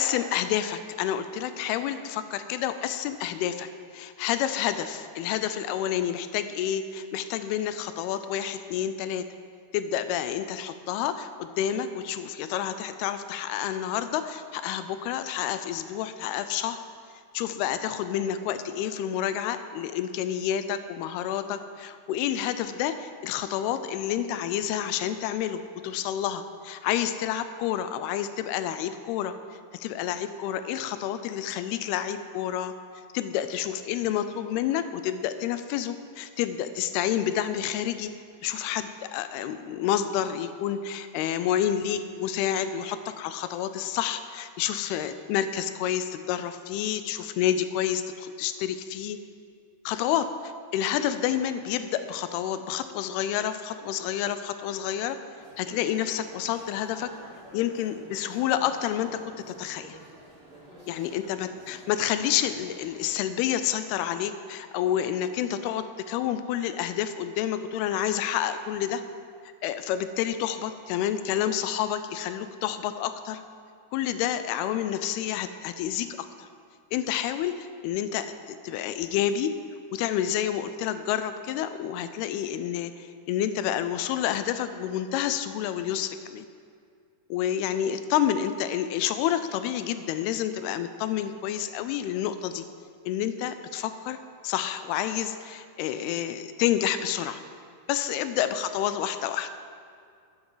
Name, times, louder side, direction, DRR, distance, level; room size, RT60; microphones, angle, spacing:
voice 1, 0.0-9.3 9.7-16.8 17.3-29.3 29.7-32.7 33.1-38.1 38.4-49.2 49.9-55.2 55.6-57.1 57.5-60.0 60.9-69.0 69.6-73.4 73.9-76.5 76.9-79.5 79.9-86.5 87.3-92.7 93.1-94.2 94.4-97.4 97.9-99.5, left 10 dB, 85° left, 11 dB, 2.5 m, -29 dB
sound 1, 55.4-63.2, right 1 dB, 25° right, 2.6 m, -49 dB
13.5 x 9.3 x 3.9 m, 2.2 s
omnidirectional pair, 4.5 m